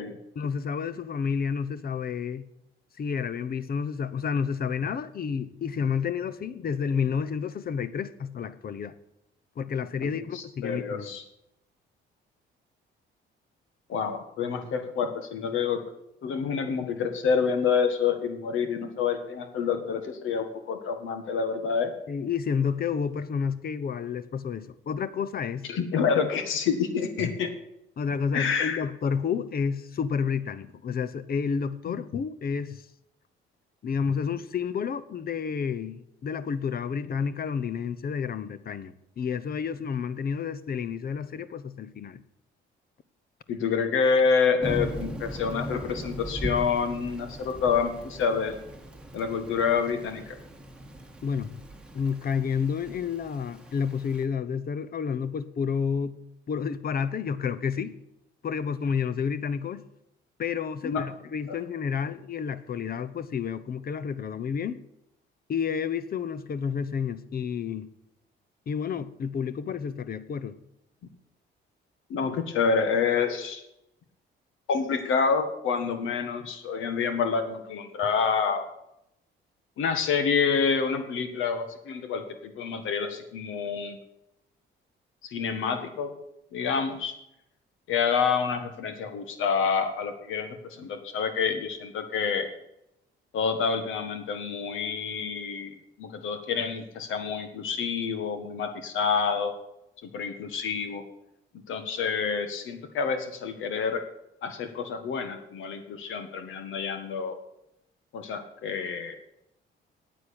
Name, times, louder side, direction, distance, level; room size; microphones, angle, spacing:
voice 1, 0.3-2.4 3.0-9.0 9.6-11.2 22.1-25.7 27.2-27.4 28.0-32.9 33.8-42.2 51.2-51.6 51.9-56.2 56.5-58.0 58.4-59.8 60.4-64.8 65.5-67.9 68.7-70.6, left 6 dB, 50° left, 0.9 m, -30 dB
voice 2, 10.0-11.2 13.9-15.8 16.2-21.9 25.7-27.5 28.3-28.8 31.9-32.0 43.5-48.6 49.1-50.2 60.8-61.0 61.5-61.6 72.1-73.6 74.7-78.6 79.8-84.0 85.2-86.1 86.5-87.1 87.9-92.5 93.3-99.5 100.0-101.0 101.7-104.0 104.4-107.4 108.1-109.2, left 6 dB, 80° left, 1.8 m, -28 dB
Thunder / Rain, 44.6-54.2, equal, 5° right, 1.7 m, -39 dB
9.5 x 8.1 x 8.7 m
cardioid pair, 90°, 20 cm